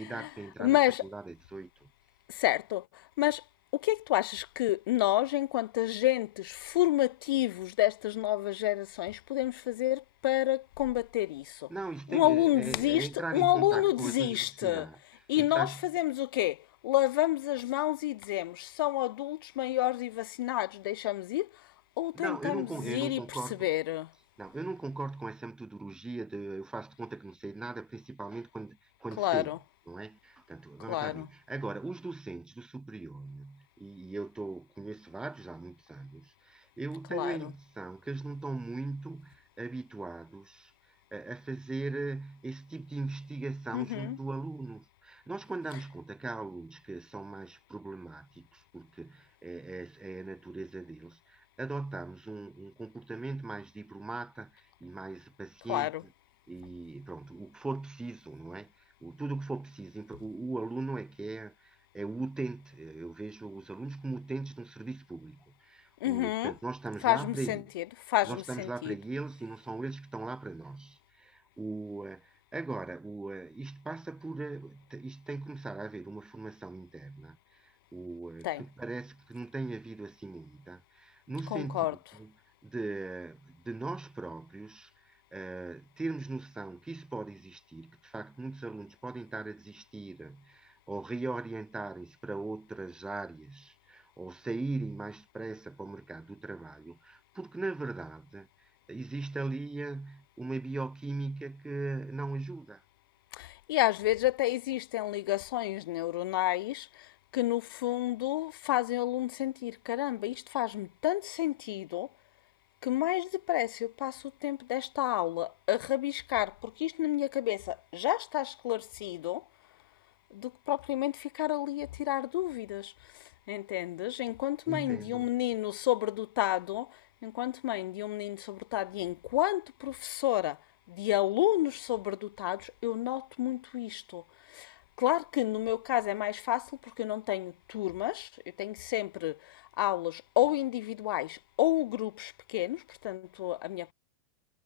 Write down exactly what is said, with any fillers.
Idade para entrar na Mas, faculdade é dezoito. certo, mas o que é que tu achas que nós, enquanto agentes formativos destas novas gerações, podemos fazer para combater isso? Não, isto tem Um aluno é, é desiste, entrar em um aluno contato com a desiste universidade. e E nós estás. fazemos o quê? Lavamos as mãos e dizemos, são adultos maiores e vacinados, deixamos ir? Ou Não, eu não, tentamos con- eu ir não e concordo. perceber? Não, eu não concordo com essa metodologia de eu faço de conta que não sei de nada, principalmente quando, quando sei, Claro, não é? Portanto, agora está a ver. claro. Agora, os docentes do superior, e, e eu tô, conheço vários há muitos anos, eu tenho a Claro, impressão que eles não estão muito habituados a, a fazer eh, esse tipo de investigação junto uhum, do aluno. Nós, quando damos conta que há alunos que são mais problemáticos, porque é, é- é a natureza deles, adotamos um, um comportamento mais diplomata e mais paciente claro, e pronto, o que for preciso, não é? O, tudo o que for preciso. Impor- O, o aluno é que é, é o utente. Eu vejo os alunos como utentes de um serviço público. O, uhum, portanto, nós estamos lá faz-me para eles. sentido, Nós faz-me estamos lá para sentido. eles e não são eles que estão lá para nós. O, eh, agora, o, eh, isto passa por. eh, te- Isto tem que começar a haver uma formação interna, o, eh, que Tem, parece que não tem havido assim muita, no concordo. sentido de, de nós próprios eh, termos noção que isso pode existir, que de facto muitos alunos podem estar a desistir ou reorientarem-se para outras áreas ou saírem mais depressa para o mercado do trabalho, porque na verdade existe ali eh, uma bioquímica que não ajuda. E às vezes até existem ligações neuronais que no fundo fazem o aluno sentir, caramba, isto faz-me tanto sentido que mais depressa eu passo o tempo desta aula a rabiscar, porque isto na minha cabeça já está esclarecido, do que propriamente ficar ali a tirar dúvidas. Entendes? Enquanto mãe de um Entendo. menino sobredotado, enquanto mãe de um menino sobredotado e enquanto professora de alunos sobredotados, eu noto muito isto. Claro que no meu caso é mais fácil porque eu não tenho turmas, eu tenho sempre aulas ou individuais ou grupos pequenos, portanto a minha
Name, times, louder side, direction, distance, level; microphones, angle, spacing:
voice 1, 0.0-1.9 11.7-15.0 15.4-15.9 22.1-23.7 24.4-29.5 29.9-40.7 41.1-55.9 56.5-58.7 59.0-67.7 68.2-77.4 77.6-82.3 82.6-84.9 85.3-98.5 98.9-102.8 124.7-125.3, right 3 dB, 5° right, 0.9 m, -39 dB
voice 2, 0.6-1.0 2.3-2.8 3.2-3.4 3.7-11.7 12.1-14.9 15.3-16.6 16.8-21.5 22.0-24.1 29.2-29.6 30.9-31.3 37.1-37.4 43.7-44.2 55.7-56.0 66.0-66.5 67.0-68.9 78.4-78.6 81.5-81.9 103.3-106.9 107.3-112.1 112.8-119.4 120.3-122.9 123.5-126.9 127.2-130.6 130.9-134.2 134.5-136.7 137.0-138.3 138.6-139.4 139.8-143.9, left 16 dB, 65° left, 0.8 m, -30 dB
supercardioid pair, 150°, 13 cm